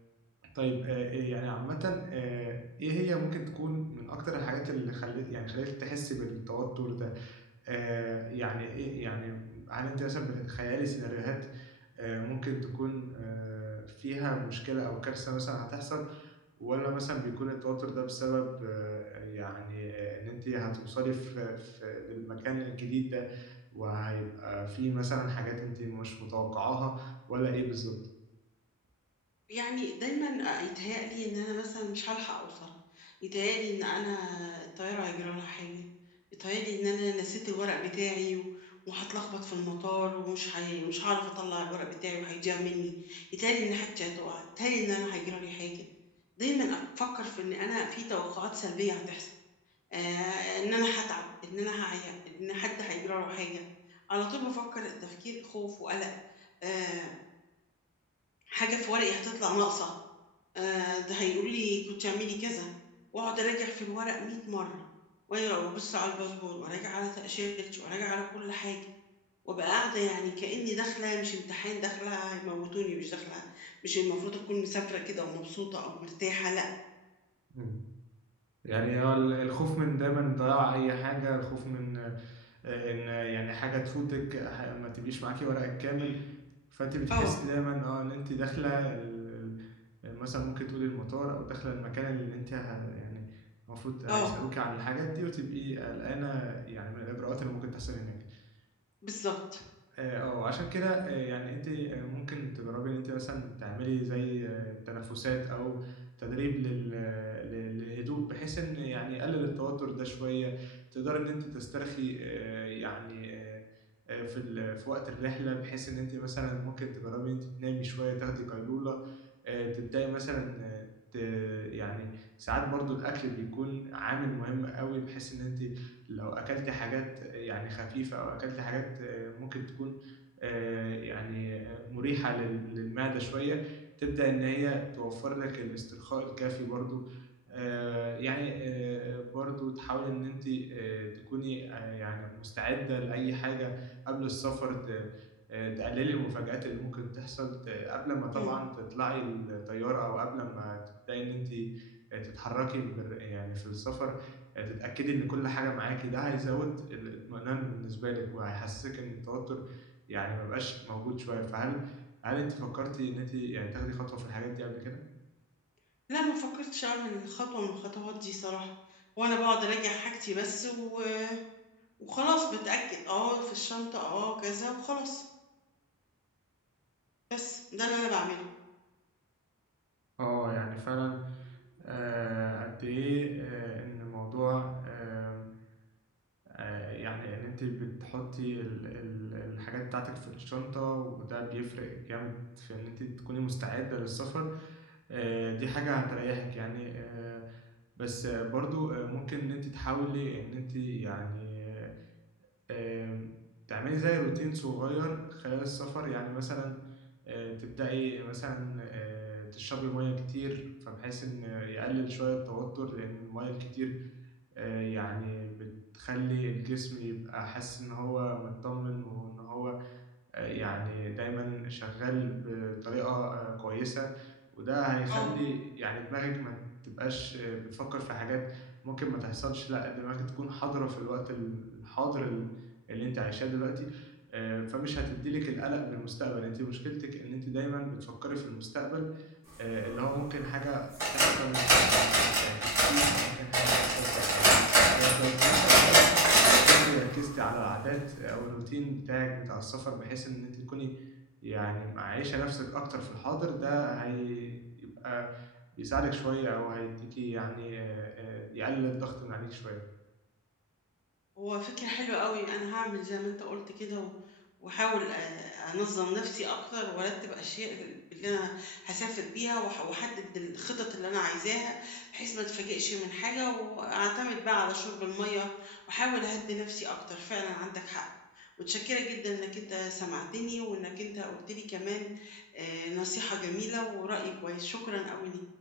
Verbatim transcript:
طيب آآ يعني عامةً آآ إيه هي ممكن تكون من أكتر الحاجات اللي خلّت يعني خلّتِك تحسّي بالتوتر ده؟ آآ يعني إيه يعني هل أنتِ مثلًا بتتخيّلي سيناريوهات آآ ممكن تكون آآ فيها مشكلة أو كارثة مثلًا هتحصل، والّا مثلًا بيكون التوتر ده بسبب آه، يعني آآ إن أنتِ هتوصلي في في للمكان الجديد ده، وهيبقى في مثلًا حاجات أنتِ مش متوقعاها، والّا إيه بالضبط؟ يعني دايمًا أ يتهيأ لي إن أنا مثلًا مش هالحق أوصل، يتهيأ لي إن أنا الطيارة هيجرى لها حاجة، يتهيأ لي إن أنا نسيت الورق بتاعي و وهاتلخبط في المطار ومش هي مش هاعرف أطلّع الورق بتاعي وهيضيع منّي، يتهيأ لي إن حاجتي هتُقع، يتهيأ لي إن أنا هيجرى لي حاجة، دايمًا أفكّر في إن أنا في توقعات سلبية هتحصل. آآ إن أنا هاتعب، إن أنا هاعيا، إن حد هيجرى له حاجة، على طول بافكّر تفكير خوف وقلق، آآ حاجة في ورقي هتطلع ناقصة، آآ ده هيقولوا لي كنتِ اعملي كذا، وأقعد أراجع في الورق مية مرّة، وأ وأبُص على الباسبور وأراجع على تأشيرتي وأراجع على كل حاجة، وأبقى قاعدة يعني كإني داخلة مش امتحان، داخلة هيموتوني، مش داخلة مش المفروض أكون مسافرة كده ومبسوطة أو مرتاحة، لأ. إمم. يعني هو ال الخوف من دايمًا ضياع أي حاجة، الخوف من آآ إن يعني حاجة تفوتِك، ح ما تبقيش معاكِ ورقِك كامل، فأنتِ آه، بتحسّي دايمًا آه، إن أنتِ داخلة ال ال مثلًا ممكن تقولي المطار، أو داخلة المكان اللي أنتِ ه يعني المفروض آه، هيسألوكِ عن الحاجات دي، وتبقي قلقانة يعني من الإجراءات اللي ممكن تحصل هناك. بالضبط. آآ آه، عشان كده آآ يعني أنتِ آآ ممكن تجرّبي إن أنتِ مثلًا تعملي زي آه، تنفُّسات أو تدريب لل ل للهدوء، بحيث إن يعني يقلل التوتر ده شوية، تقدري إن أنتِ تسترخي آآ يعني آآ آآ في ال في وقت الرحلة، بحيث إن أنتِ مثلًا ممكن تجرّبي إن أنتِ تنامي شوية، تاخدي قيلولة، آآ تبدئي مثلًا آه، ت يعني ساعات برضه الأكل بيكون عامل مهم أوي، بحيث إن أنتِ لو أكلتِ حاجات يعني خفيفة، أو أكلتِ حاجات آه، ممكن تكون آآ يعني آآ مُريحة لل للمعدة شوية، تبدأ إن هي توفّر لك الاسترخاء الكافي برضه. آآ يعني آآ برضه تحاولي إن أنتِ آآ تكوني آآ يعني مستعدة لأي حاجة قبل السفر، ت آآ تقللي المفاجآت اللي ممكن تحصل، ت قبل ما إمم، طبعًا تطلعي الطيارة، أو قبل ما تبدئي إن أنتِ آآ تتحرّكي بر يعني في السفر، آآ تتأكدي إن كل حاجة معاكِ، ده هيزوّد الإطمئنان بالنسبة لِك، وهيحسّسِك إن التوتر يعني ما بقاش موجود شوية. فهل هل أنتِ فكّرتِ إن أنتِ يعني تاخدي خطوة في الحاجات دي قبل كده؟ لأ ما فكّرتش أعمل خطوة من الخطوات دي صراحة، هو أنا باقعد أراجع حاجتي بس و وخلاص باتأكد آه في الشنطة آه كذا وخلاص، بس ده اللي أنا باعمله. آه، يعني فعلًا آآ قد إيه آآ إن الموضوع آمم آآ يعني إن أنتِ بتحطّي ال ال الحاجات بتاعتِك في الشنطة، وده بيفرق جامد في إن أنتِ تكوني مستعدة للسفر. آآ دي حاجة هتريّحِك يعني. آآ بس برضه آآ ممكن إن أنتِ تحاولي إن أنتِ يعني آمم، تعملي زي روتين صغير خلال السفر، يعني مثلًا آآ، تبدئي مثلًا آآ، تشربي مَيّة كتير، فبحيث إن يقلل شوية التوتر، لإن المَيّة الكتير آآ، يعني بتخلّي الجسم يبقى حاسس إن هو متطمن، وإن هو آآ يعني دايمًا شغّال بطريقة آآ كويسة، وده آه، هيخلّي يعني دماغِك ما تبقاش آه، بتفكّر في حاجات ممكن ما تحصلش، لأ دماغِك تكون حاضرة في الوقت ال الحاضر ال اللي أنتِ عايشاه دلوقتي. آآ فمش هتدّي لِك القلق بالمستقبل، أنتِ مشكلتِك إن أنتِ دايمًا بتفكّري في المستقبل، آآ اللي هو ممكن حاجة تحصل آآ كتير، ممكن حاجة تحصل تحصل. آآ فأنتِ مثلًا لو كنتِ ركّزتِ على العادات أو الروتين بتاعِك بتاع السفر، بحيث إن أنتِ تكوني يعني عايشة نَفْسِك أكتر في الحاضر، ده هيبقى بيساعدِك شوية، أو هيدّيكِ يعني آآ آآ يقلل الضغط من عليكِ شوية. هو فكرة حلوة أوي، أنا هاعمل زي ما أنت قُلت كده و واحاول آآ أنظّم نفسي أكتر وأرتّب أشياء ال اللي أنا هاسافر بيها واح واحدد الخطط اللي أنا عايزاها، بحيث ما اتفاجئش من حاجة وأعتمد بقى على شرب المَيّة واحاول أهدّي نفسي أكتر، فعلًا عندك حق. متشكرة جدًا إنك أنت سمعتني وإنك أنت قُلت لي كمان آآ نصيحة جميلة ورأي كويس، شكرًا أوي ليك.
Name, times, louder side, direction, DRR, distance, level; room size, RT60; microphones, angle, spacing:
voice 1, 0.5-16.3 16.6-28.0 77.5-77.8 78.6-86.4 86.7-89.7 90.0-93.2 93.7-98.4 99.9-113.6 114.1-119.1 119.4-120.8 121.1-137.2 137.5-145.1 145.5-150.8 151.1-161.9 162.2-165.0 180.2-185.5 186.5-197.6 198.0-201.9 202.7-203.3 203.7-206.9 207.2-214.0 214.5-215.7 215.9-220.0 220.3-226.5 226.8-232.5 232.9-239.2 239.6-240.9 241.1-244.5 244.9-246.0 246.4-251.0 251.4-259.8, right 3 dB, 60° right, 4 dB, 0.4 m, -35 dB
voice 2, 29.5-32.7 33.0-35.8 36.4-45.8 46.4-49.3 49.9-53.6 53.9-56.1 56.4-57.1 58.5-59.9 60.5-62.7 63.1-64.8 65.3-68.8 69.5-76.7 86.0-86.1 87.1-87.4 94.1-94.3 99.0-99.6 148.3-148.5 166.1-171.4 172.0-175.2 177.3-178.4 225.1-225.3 261.4-264.1 264.6-278.0 278.4-285.4, left 3 dB, 35° left, 2 dB, 0.4 m, -34 dB
sound 1, 241.0-243.3 243.5-246.9 247.1-247.2 247.6-247.7 248.3-248.4, right 1 dB, 10° right, 0.7 m, -23 dB
2.7 x 2.7 x 3.1 m, 1.0 s
head